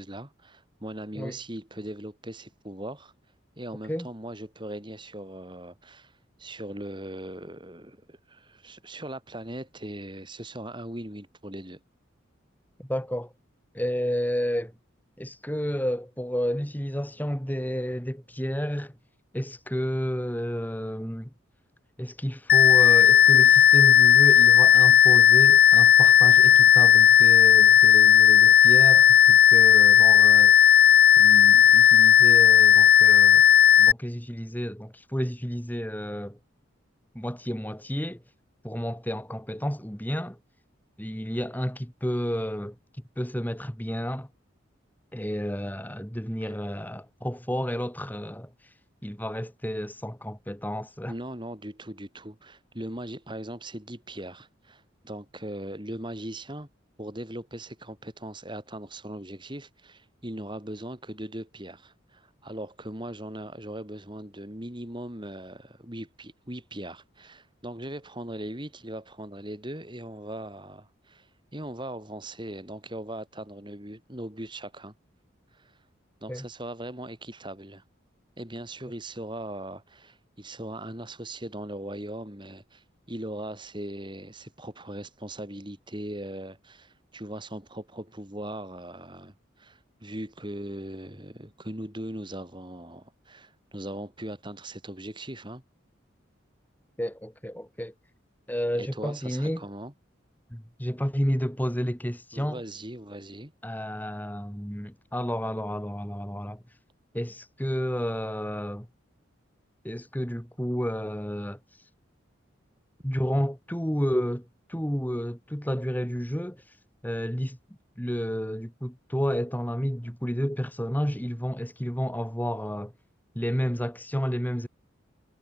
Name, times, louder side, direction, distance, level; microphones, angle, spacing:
voice 1, 0.0-3.1 3.6-6.1 6.4-11.8 46.4-46.5 51.1-56.7 57.0-74.9 75.5-75.7 76.2-77.8 78.4-95.6 98.8-99.9 102.3-103.5, right 1 dB, 25° right, 4.6 m, -39 dB
voice 2, 12.8-13.3 13.7-14.7 15.2-18.9 19.3-21.3 22.0-30.6 31.2-33.4 33.8-36.4 37.1-38.2 38.6-40.4 41.0-42.7 43.2-44.3 45.1-48.5 49.0-51.1 76.3-76.4 97.0-97.9 98.5-99.6 100.5-102.6 103.6-106.6 107.1-108.9 109.8-111.6 113.0-116.6 117.0-117.6 118.0-122.9 123.3-124.7, equal, 10° left, 3.1 m, -31 dB
sound 1, 22.5-33.9, left 10 dB, 50° left, 0.8 m, -15 dB
head